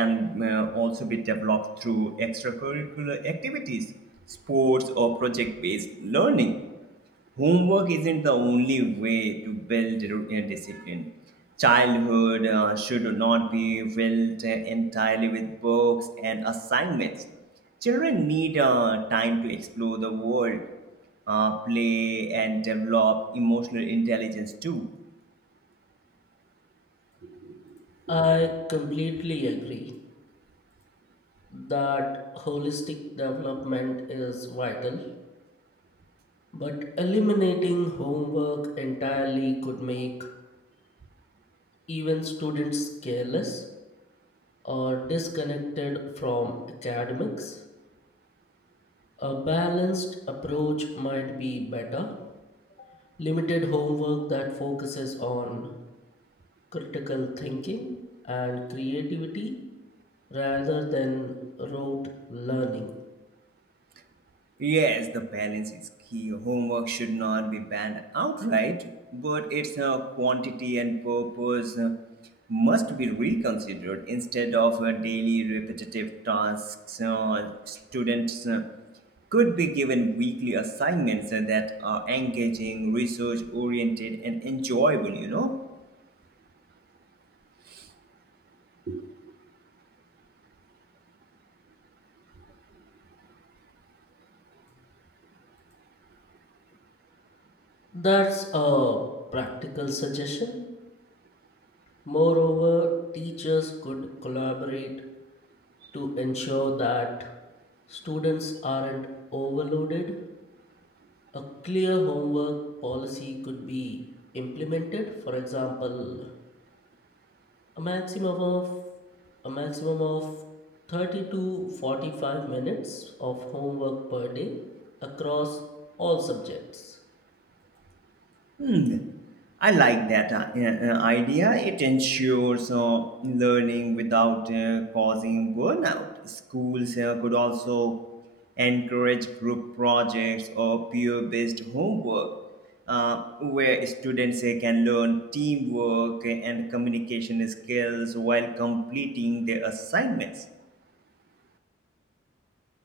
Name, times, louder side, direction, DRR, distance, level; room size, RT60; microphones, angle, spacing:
voice 1, 0.0-3.8 4.3-6.6 7.4-11.1 11.6-17.1 17.8-20.6 21.3-24.8 27.2-27.6 64.6-65.8 66.1-71.9 72.5-76.6 76.9-78.6 79.3-85.5 87.7-87.9 88.9-89.1 128.6-129.0 129.6-137.9 138.6-142.3 142.9-150.4, right 3 dB, 55° right, 8 dB, 0.5 m, -25 dB
voice 2, 28.1-29.9 31.5-35.0 36.5-40.3 41.9-43.6 44.6-46.5 46.8-47.6 49.2-52.1 52.8-52.9 53.2-55.7 56.7-57.9 58.3-59.5 60.3-62.0 62.3-62.9 97.9-99.0 99.3-100.6 102.1-105.0 105.9-107.3 107.9-110.1 111.3-114.0 114.3-116.3 117.8-118.7 119.4-120.3 120.9-124.5 125.0-125.6 126.0-127.0, left 1 dB, 35° left, 4 dB, 0.9 m, -28 dB
8.1 x 4.0 x 6.8 m, 1.1 s
head